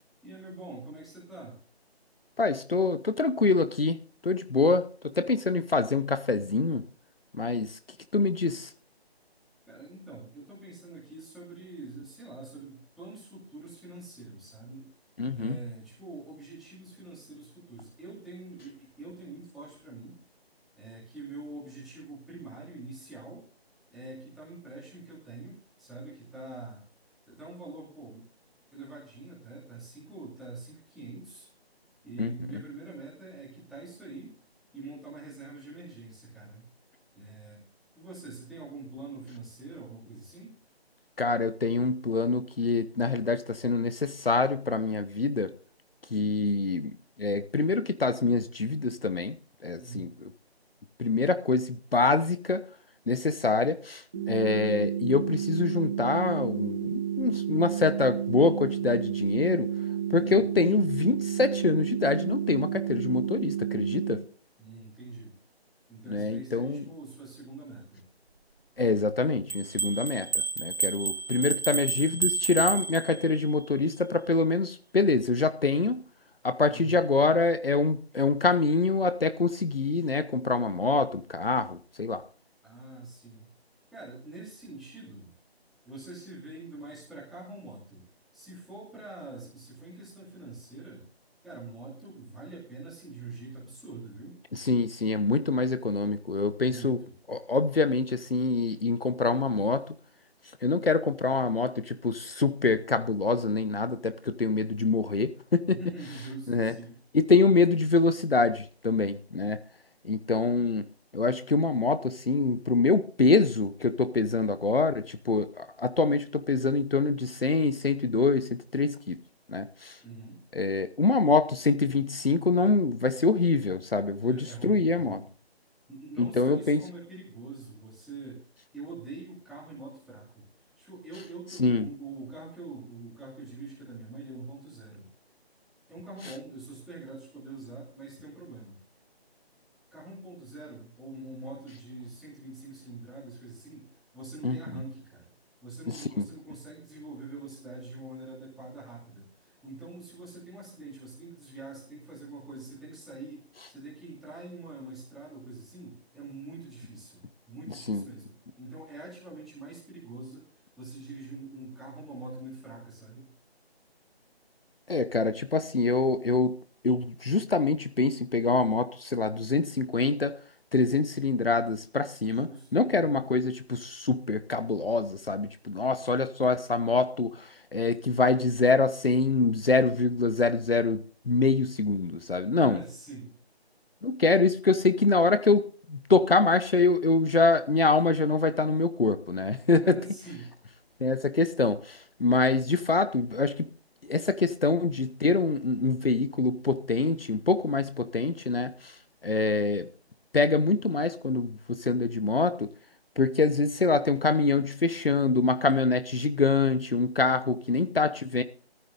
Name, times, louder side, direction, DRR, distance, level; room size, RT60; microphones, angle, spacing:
voice 1, 0.2-1.6 9.7-14.9 15.3-20.2 20.8-23.5 23.9-26.8 27.3-28.2 28.7-31.5 32.0-34.4 34.7-36.6 37.1-37.6 38.0-40.6 49.8-50.2 60.2-60.4 64.6-65.3 65.9-68.0 76.7-77.0 82.6-83.5 83.9-85.3 85.8-88.0 88.3-91.1 91.4-94.4 96.6-97.1 105.7-106.9 120.0-120.4 124.2-125.3 125.9-128.4 128.7-130.4 130.8-135.1 135.9-138.8 139.9-145.3 145.6-157.2 157.5-160.5 160.8-163.3 172.3-173.3 182.6-183.3 189.8-190.6 207.3-207.4, right 3 dB, ahead, -9 dB, 2.4 m, -44 dB
voice 2, 2.4-4.0 4.2-6.9 7.3-7.8 8.1-8.7 15.2-15.6 32.2-32.3 41.2-45.5 46.1-49.4 49.6-50.3 51.0-52.6 53.1-59.7 60.1-64.2 66.1-66.8 68.8-76.0 76.4-82.2 94.5-97.0 97.3-99.9 100.6-105.8 106.5-106.7 107.1-109.6 110.0-110.9 111.1-119.2 119.5-120.0 120.5-125.2 126.2-126.8 131.6-131.9 144.4-144.6 145.9-146.2 157.7-158.0 164.9-166.6 166.8-170.4 170.7-182.8 184.0-189.9 191.0-193.7 194.0-199.9 200.3-202.7 203.2-208.4, left 3 dB, 60° left, 12 dB, 1.0 m, -25 dB
sound 1, 54.1-64.1, right 10 dB, 20° right, 1.7 m, -31 dB
sound 2, 69.5-73.5, right 4 dB, 80° right, 1.1 m, -30 dB
19.0 x 14.0 x 2.6 m, 0.40 s
figure-of-eight pair, 165°, 32 cm